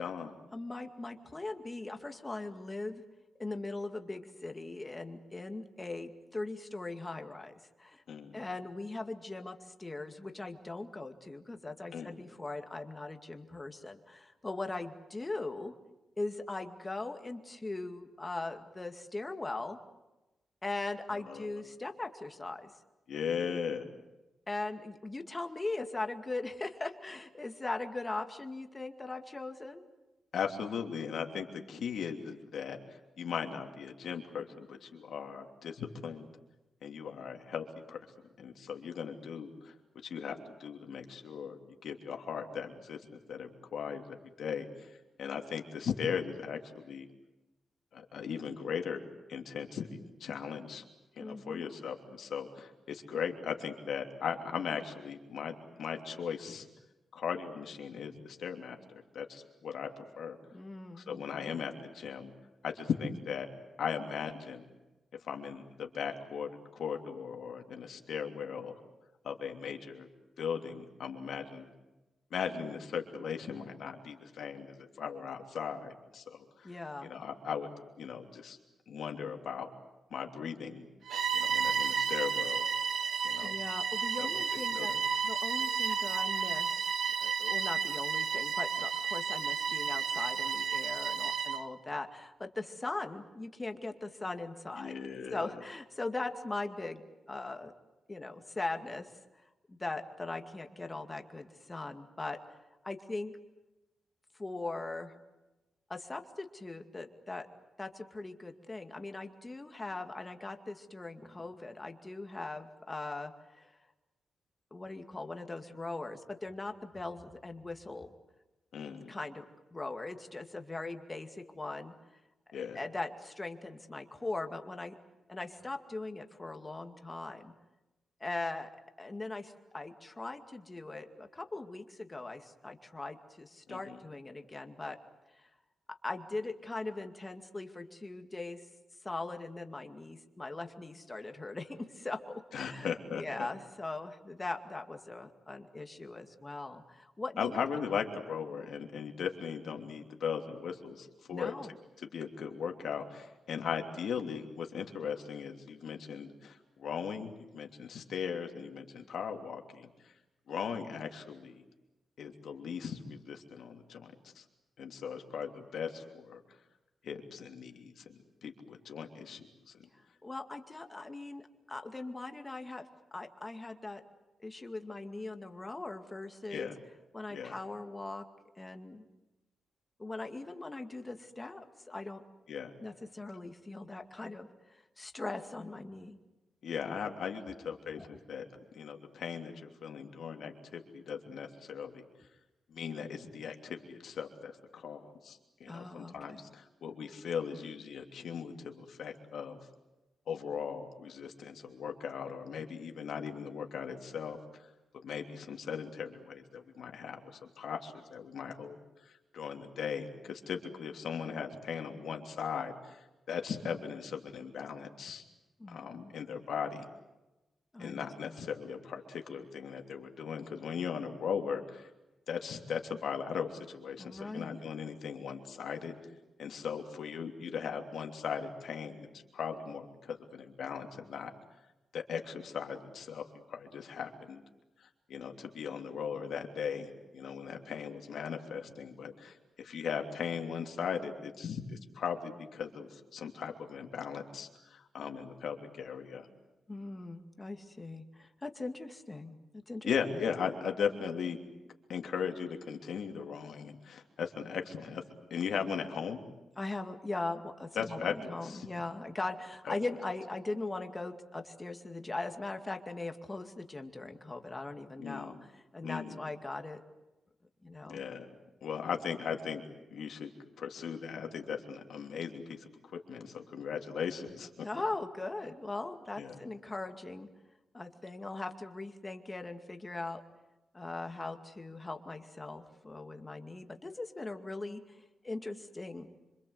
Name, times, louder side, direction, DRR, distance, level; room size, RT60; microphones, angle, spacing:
voice 1, 0.0-0.3 8.1-8.4 11.9-12.1 21.2-21.5 23.1-23.9 30.3-36.3 36.8-38.0 38.4-39.7 40.0-43.0 43.3-44.7 45.2-47.1 47.9-49.0 49.3-50.8 51.2-56.7 57.1-58.8 59.1-60.4 60.9-62.3 62.6-63.5 63.8-64.7 65.2-68.7 69.2-70.1 70.4-71.7 72.3-76.7 77.0-77.7 78.0-78.6 78.9-79.7 80.1-80.8 81.3-82.7 83.2-83.5 84.2-85.0 94.8-95.5 118.7-119.1 122.5-122.8 133.7-134.0 142.5-143.5 147.4-151.5 152.0-159.9 160.5-161.6 162.2-164.4 164.8-166.4 167.0-169.7 176.5-176.7 177.3-177.6 182.5-182.7 186.6-188.4 188.7-192.1 192.7-199.6 200.3-204.4 205.0-208.8 209.0-213.0 213.3-215.2 215.7-216.8 217.8-221.9 222.3-225.9 226.4-229.1 229.3-231.3 231.9-234.4 235.1-246.3 249.8-251.4 251.9-255.0 255.3-256.2 257.7-258.7 259.7-259.8 265.0-265.4 265.8-266.2 267.9-268.3 268.6-269.6 269.9-270.3 270.6-272.6 272.9-274.5 276.2-276.4, left 7 dB, 80° left, 4 dB, 3.1 m, -38 dB
voice 2, 0.5-3.0 3.4-8.0 8.3-15.7 16.2-19.8 20.6-22.7 24.5-29.8 51.2-51.7 60.5-61.5 76.6-77.1 83.4-84.9 85.2-86.9 87.2-95.0 95.3-97.0 97.3-97.7 98.1-99.1 99.7-102.4 102.8-103.3 104.3-105.1 105.9-107.5 107.8-113.8 114.7-118.1 119.1-119.4 119.7-121.9 122.7-125.0 125.3-127.5 128.2-128.7 129.0-135.0 135.4-135.5 136.0-138.7 139.0-147.6 151.3-151.8 170.2-174.0 174.4-176.7 177.1-178.2 178.6-179.0 180.0-182.2 182.8-186.2 188.0-188.1 195.7-196.5 215.6-216.1 217.7-218.3 224.0-224.6 246.7-249.4 249.7-249.9 256.6-266.8 267.6-268.0 274.6-277.3 277.7-280.2 280.7-286.1, left 2 dB, 20° left, 6 dB, 2.3 m, -40 dB
Bowed string instrument, 81.1-91.7, right 6 dB, 70° right, 1.7 m, -32 dB
27.0 x 25.5 x 8.1 m, 1.0 s
wide cardioid pair, 125°, 0 cm